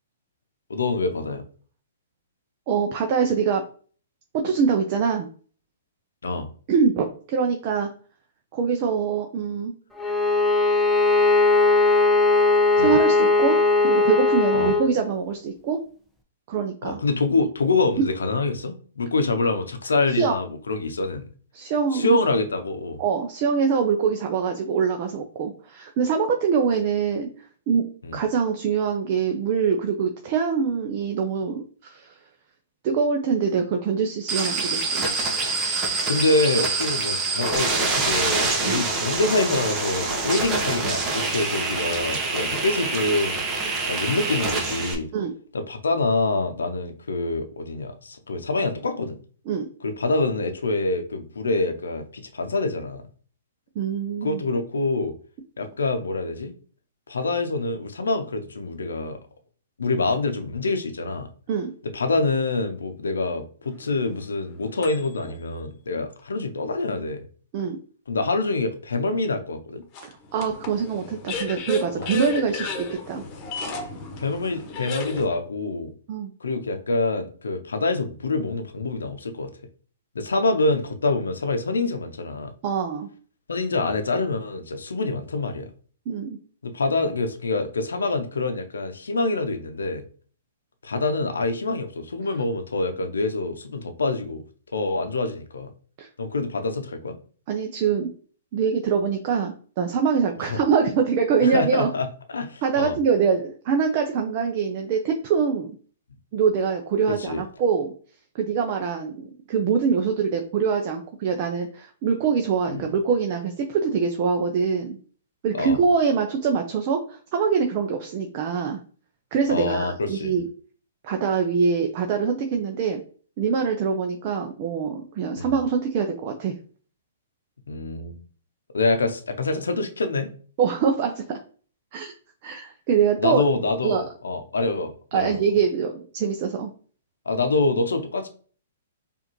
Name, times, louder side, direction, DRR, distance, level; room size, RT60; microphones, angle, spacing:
voice 1, 0.7-1.4 6.2-6.5 12.8-13.0 14.5-14.7 16.8-21.3 21.9-23.0 28.0-28.2 36.1-43.4 43.8-45.1 45.5-49.2 49.8-52.1 52.3-53.0 54.2-55.1 55.6-56.5 57.1-59.2 59.8-61.3 61.9-67.2 68.1-69.8 72.0-72.1 74.2-75.9 76.4-79.5 80.1-82.5 83.5-85.7 86.6-90.0 90.8-94.4 94.7-95.7 96.2-97.2 100.5-100.6 101.4-102.1 102.3-103.0 107.1-107.4 112.7-112.8 115.5-115.8 119.5-120.3 125.4-125.5 127.7-128.2 128.7-130.3 133.2-135.4 137.3-138.3, left 3 dB, 80° left, 7 dB, 0.7 m, -26 dB
voice 2, 2.7-3.6 4.3-5.3 6.7-7.9 8.5-9.7 12.8-15.8 16.5-17.0 20.2-20.4 21.5-22.2 23.0-27.3 27.7-32.1 32.8-35.0 38.6-38.8 45.1-45.3 49.5-49.7 53.8-54.4 61.5-61.7 67.5-67.8 70.0-73.2 76.1-76.3 82.6-83.1 86.1-86.4 96.0-96.1 97.5-98.1 98.5-101.9 102.6-105.8 106.3-107.9 108.3-115.0 115.4-118.8 119.3-120.4 121.0-123.0 123.4-126.5 130.6-131.4 131.9-132.1 132.4-133.4 133.8-134.0 135.1-136.7, right 6 dB, 40° right, 3 dB, 0.6 m, -24 dB
Bowed string instrument, 10.0-14.9, left 3 dB, ahead, 0.6 m, -19 dB
sound 1, 34.3-44.9, right 3 dB, 25° right, 1.0 m, -26 dB
sound 2, 63.6-65.3 66.0-66.1 69.9-75.3, left 3 dB, 35° left, 1.1 m, -34 dB
4.8 x 2.6 x 3.1 m, 0.42 s
hypercardioid pair, 125°, 0 cm